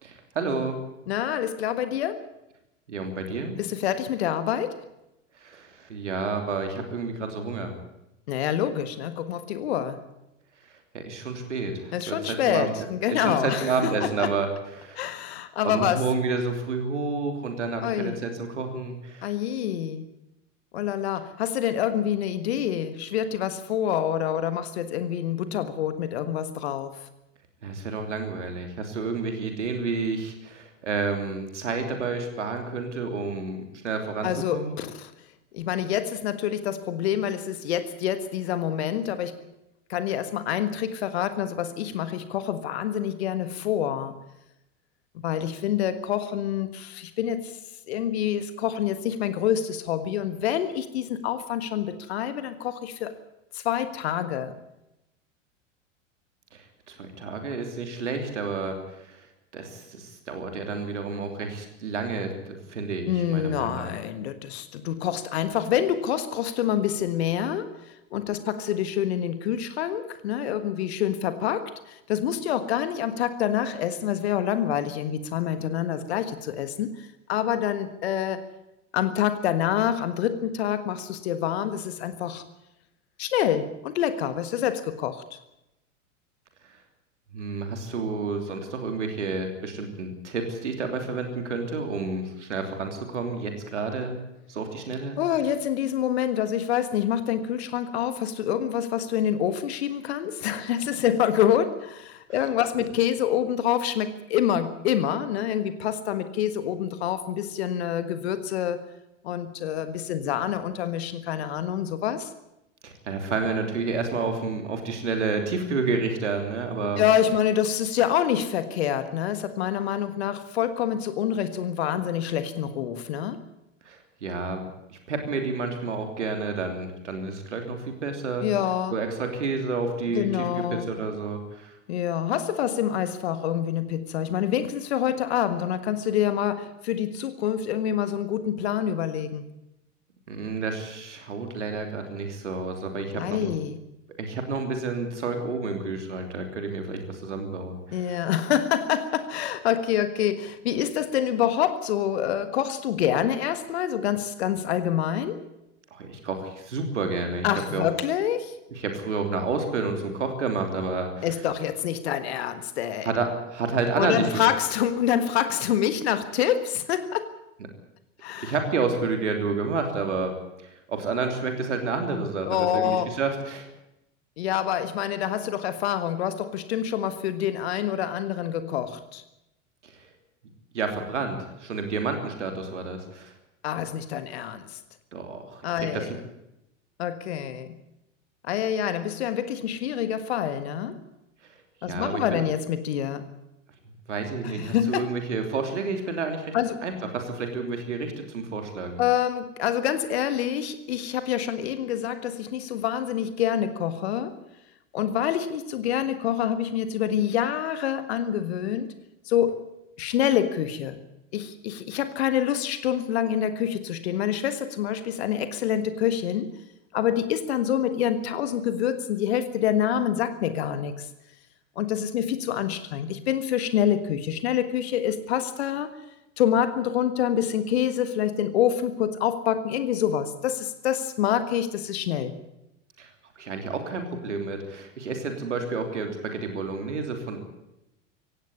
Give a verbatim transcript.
Hallo. Na, alles klar bei dir? Ja, und bei dir? Bist du fertig mit der Arbeit? Ja, aber ich habe irgendwie gerade so Hunger. Na ja, logisch, ne? Guck mal auf die Uhr. Ja, ist schon spät. Es ist schon Zeit zum spät, Abend ist schon genau. Zeit zum Abendessen, aber man Aber muss was? morgen wieder so früh hoch und dann habe ich keine Ui. Zeit zum Kochen. Ai je. Oh la la. Hast du denn irgendwie 'ne Idee? Schwirrt dir was vor oder oder machst du jetzt irgendwie 'n Butterbrot mit irgendwas drauf? Ja, das wäre doch langweilig. Hast du irgendwelche Ideen, wie ich, ähm, Zeit dabei sparen könnte, um schneller Also, voranzukommen? ich meine, jetzt ist natürlich das Problem, weil es ist jetzt jetzt dieser Moment, aber ich kann dir erst mal einen Trick verraten, also, was ich mache, ich koche wahnsinnig gerne vor, weil ich finde, Kochen ich bin jetzt irgendwie ist Kochen jetzt nicht mein größtes Hobby und wenn ich diesen Aufwand schon betreibe, dann koche ich für zwei Tage. zwei Tage ist nicht schlecht, aber das das dauert ja dann wiederum auch recht lange, d finde ich, meiner Meinung nach. Nein, da das du kochst einfach wenn du kochst, kochst du immer 'n bisschen mehr und das packst du dir schön in den Kühlschrank, ne, irgendwie schön verpackt. Das musst du ja auch gar nicht am Tag danach essen, weil es wäre ja auch langweilig, irgendwie zweimal hintereinander das Gleiche zu essen. Aber dann, äh, am Tag danach, am dritten Tag machst du's dir warm. Das ist einfach schnell und lecker, weißt du, selbst gekocht. Hm, hast du sonst noch irgendwelche bestimmten Tipps, die ich dabei verwenden könnte, um schnell voranzukommen, jetzt grade so auf die Schnelle? Oh, jetzt in diesem Moment, also, ich weiß nicht, mach deinen Kühlschrank auf. Hast du irgendwas, was du in den Ofen schieben kannst? Das ist immer gut. Irgendwas mit Käse obendrauf schmeckt immer immer, ne? Irgendwie Pasta mit Käse obendrauf, 'n bisschen, äh, Gewürze und, äh, bisschen Sahne untermischen, keine Ahnung, so was. Ja, da fallen mir natürlich erst mal aufm auf die Schnelle Tiefkühlgerichte ein, ne, Ja, aber ich meine, das ist ja auch nicht verkehrt, ne? Es hat meiner Meinung nach vollkommen zu Unrecht so 'n wahnsinnig schlechten Ruf, ne? Ja, ich peppe mir die manchmal auch gerne, dann dann ist es gleich noch viel besser. So Ja, extra Käse auf die Tiefkühlpizza genau. oder so. Ja. Hast du was im Eisfach, irgendwie 'ne Pizza? Ich meine, wenigstens für heute Abend und dann kannst du dir ja mal für die Zukunft irgendwie mal so 'n guten Plan überlegen. Hm, das schaut leider grad nicht so aus, aber ich habe noch 'n Ei. ich habe noch 'n bisschen Zeug oben im Kühlschrank, da könnte ich mir vielleicht was zusammenbauen. Ja. Okay, okay. Wie ist das denn überhaupt so? Äh, kochst du gerne erst mal, so ganz ganz allgemein? Oh, ich koche super gerne. Ich habe Ach, ja auch wirklich? ich habe früher auch 'ne Ausbildung zum Koch gemacht, aber Ist doch jetzt nicht dein Ernst, hat ey. ha hat halt Und Anna dann nicht geklappt. fragst du und dann fragst du mich nach Tipps? Ne. Ich habe die Ausbildung ja nur gemacht, aber ob's anderen schmeckt, ist halt 'ne andere Sache, deswegen nicht Oh. geschafft. Ja, aber ich meine, da hast du doch Erfahrung. Du hast doch bestimmt schon mal für den einen oder anderen gekocht. Ja, verbrannt. Schon im Diamantenstatus war das. Ah, ist nicht dein Ernst. Doch, ich kriege das Ei. hin. Okay. Ei, ei, ei, dann bist du ja wirklich 'n schwieriger Fall, ne? Was Ja, aber machen ich wir denn bin jetzt mit dir? weiß ich nicht. Hast du irgendwelche Vorschläge? Ich bin da eigentlich recht Also einfach. Hast du vielleicht irgendwelche Gerichte zum Vorschlagen? Ähm, also, ganz ehrlich, ich habe ja schon eben gesagt, dass ich nicht so wahnsinnig gerne koche. Und weil ich nicht so gerne koche, habe ich mir jetzt über die Jahre angewöhnt, so schnelle Küche. Ich ich ich habe keine Lust, stundenlang in der Küche zu stehen. Meine Schwester zum Beispiel ist eine exzellente Köchin, aber die ist dann so mit ihren tausend Gewürzen, die Hälfte der Namen sagt mir gar nix. Und das ist mir viel zu anstrengend. Ich bin für schnelle Küche. Schnelle Küche ist Pasta, Tomaten drunter, 'n bisschen Käse, vielleicht den Ofen kurz aufbacken, irgendwie so was. Das ist das mag ich, das ist schnell. Habe ich eigentlich auch kein Problem mit. Ich esse ja zum Beispiel auch gern Spaghetti Bolognese von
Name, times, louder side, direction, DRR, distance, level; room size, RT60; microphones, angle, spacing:
voice 1, 0.0-0.8 2.9-3.6 5.4-7.7 10.9-12.7 13.1-14.5 14.8-15.0 15.6-19.3 27.6-34.7 56.5-59.3 59.5-63.9 86.6-86.8 87.3-94.2 94.5-95.2 102.3-102.5 112.8-117.0 123.8-128.5 128.9-131.8 140.3-143.5 144.2-148.2 155.9-157.5 157.7-157.9 158.7-161.5 163.0-164.4 168.4-173.7 179.8-180.1 180.7-183.3 185.1-186.2 191.9-192.4 194.1-196.6 196.8-199.0 233.0-233.1 233.4-237.4, right 4 dB, 70° right, 5 dB, 3.2 m, -30 dB
voice 2, 1.1-2.2 3.6-4.8 8.3-10.1 11.9-14.3 14.9-16.0 17.8-18.2 19.2-20.0 20.7-27.1 34.2-35.1 35.5-39.4 39.9-44.2 45.2-47.6 47.9-53.1 53.5-54.5 63.1-78.5 78.9-82.4 83.2-85.4 95.2-108.8 109.2-112.3 117.0-123.4 128.4-128.9 130.1-130.9 131.9-139.4 143.2-143.9 147.9-155.5 157.4-158.6 161.2-163.1 164.0-167.4 168.2-168.6 172.4-173.2 174.4-179.2 183.6-184.8 185.6-186.1 187.0-187.8 188.4-191.0 191.8-193.3 194.4-195.1 196.5-196.9 199.0-204.4 204.9-208.9 209.2-209.7 210.0-211.0 211.3-216.5 216.9-221.1 221.7-225.9 226.4-232.4, left 10 dB, 55° left, 12 dB, 1.6 m, -26 dB
17.0 x 16.5 x 9.5 m, 0.87 s
figure-of-eight pair, 85°, 38 cm